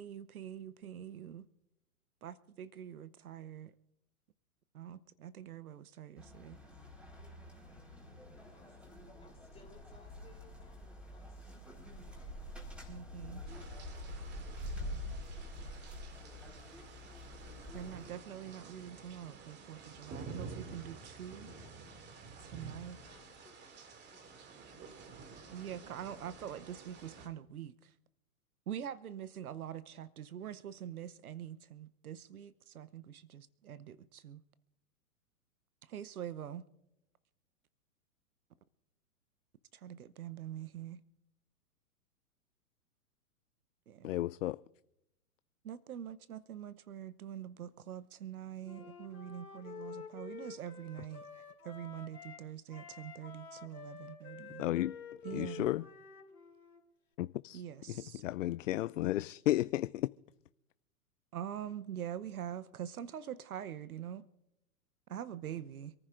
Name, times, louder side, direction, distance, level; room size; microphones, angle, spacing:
voice 1, 0.0-1.5 2.2-3.7 4.7-6.6 12.9-13.4 17.7-21.5 22.4-23.0 25.5-27.9 28.7-34.4 35.8-36.6 39.7-41.0 43.9-44.1 45.6-54.6 55.2-55.7 57.5-58.2 61.3-64.2 65.1-65.9, right 10 dB, 75° right, 0.9 m, -44 dB
sound 1, 6.2-18.1, left 1 dB, ahead, 4.4 m, -46 dB
voice 2, 8.3-8.9 9.2-12.5 21.5-21.9 23.0-24.4, left 5 dB, 15° left, 3.5 m, -63 dB
sound 2, 13.5-27.3, right 4 dB, 25° right, 2.4 m, -51 dB
voice 3, 44.0-44.6 54.6-55.0 55.3-55.9 57.2-57.6 57.9-60.1, left 15 dB, 60° left, 0.5 m, -33 dB
Wind instrument woodwind instrument, 48.6-52.4 52.7-56.8, left 6 dB, 80° left, 3.5 m, -49 dB
27.5 x 14.5 x 2.5 m
hypercardioid pair, 120°, 45 cm